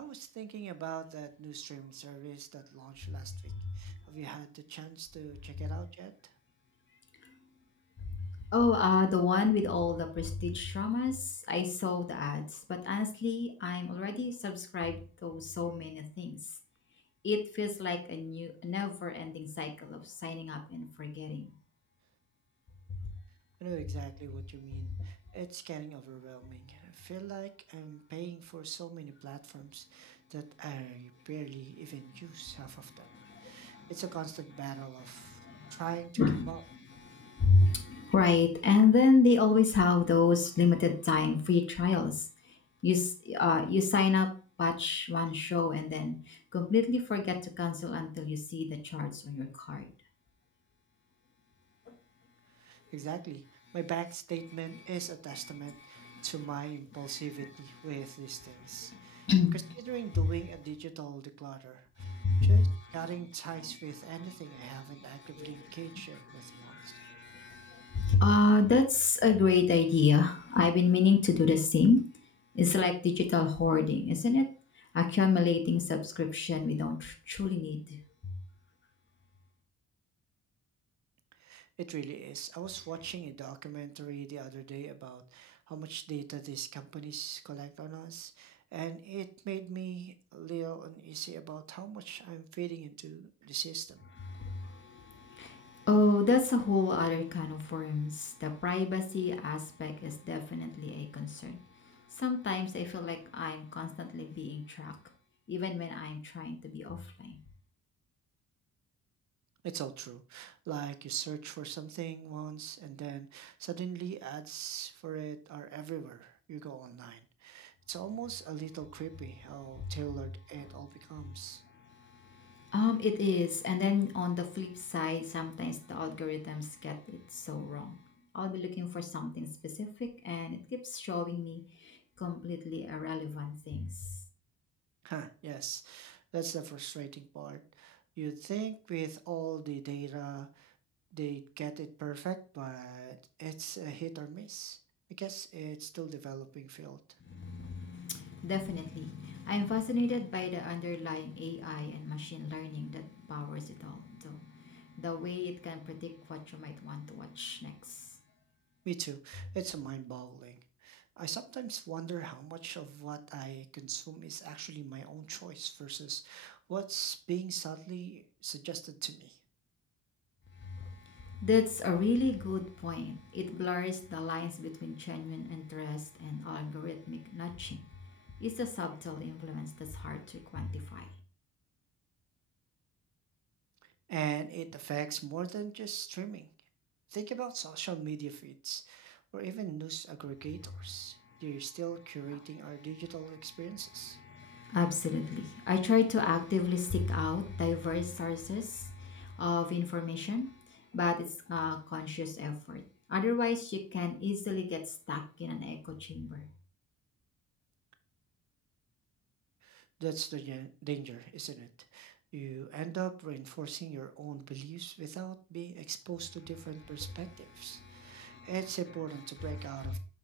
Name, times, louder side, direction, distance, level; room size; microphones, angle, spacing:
voice 1, 0.0-6.3 23.6-33.1 33.4-35.4 35.7-36.6 52.6-53.4 53.7-67.0 81.4-94.0 109.6-121.6 135.0-140.7 141.1-144.8 145.2-147.0 158.9-169.4 184.1-186.5 187.1-194.2 209.6-220.0, right 10 dB, 65° right, 0.7 m, -41 dB
voice 2, 8.5-11.2 11.5-12.4 12.7-16.4 17.2-21.5 33.1-33.9 35.2-35.8 36.2-36.5 37.0-42.2 42.8-44.3 44.6-49.9 56.0-56.2 59.3-59.6 62.0-62.6 64.7-65.7 66.4-72.0 72.5-74.4 74.9-78.0 94.3-101.6 102.2-104.9 105.5-107.4 122.7-128.0 128.3-129.5 129.8-130.6 130.8-131.9 132.2-133.9 147.5-153.0 153.3-154.5 155.0-157.7 171.4-177.8 178.4-181.0 194.5-200.5 200.9-202.8 203.1-204.8 205.1-206.4 218.2-218.5, left 5 dB, 40° left, 1.4 m, -30 dB
6.9 x 5.5 x 3.3 m
cardioid pair, 90°, 30 cm